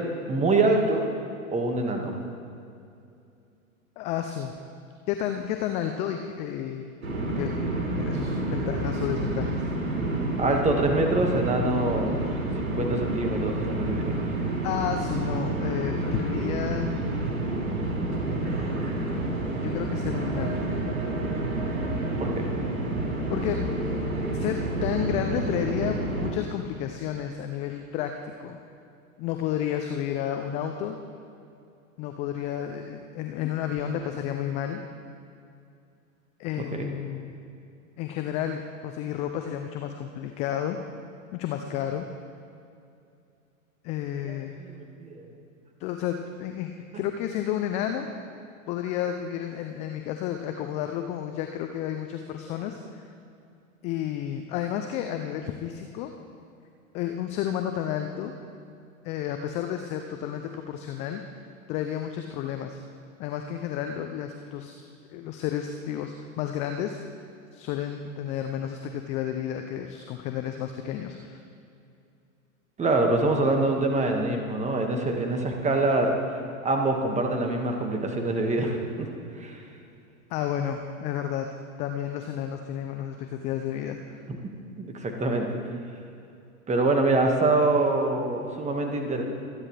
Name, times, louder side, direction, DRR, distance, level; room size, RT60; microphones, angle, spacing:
voice 1, 0.3-1.1 1.5-2.1 10.4-12.1 12.6-14.3 22.2-22.5 36.7-36.9 44.2-45.3 52.5-52.7 72.8-76.2 76.6-79.1 79.4-79.6 84.3-84.4 84.8-85.6 86.7-89.2, right 2 dB, 15° right, 3 dB, 1.7 m, -25 dB
voice 2, 4.0-4.5 5.1-6.9 7.3-7.5 8.0-9.6 14.6-16.9 19.6-20.6 23.3-23.6 24.3-28.6 29.2-31.0 32.0-34.8 36.4-37.3 38.0-40.8 41.3-42.1 43.8-44.6 45.8-48.1 48.7-53.1 53.8-56.1 56.9-58.3 59.0-61.2 61.7-62.8 63.2-64.8 65.1-67.0 67.5-71.4 80.3-81.5 81.8-84.2, left 10 dB, 20° left, 5 dB, 0.3 m, -31 dB
sound 1, 7.0-26.3, right 2 dB, 75° right, 3.7 m, -29 dB
25.0 x 9.7 x 3.3 m, 2.5 s
hypercardioid pair, 105°, 42 cm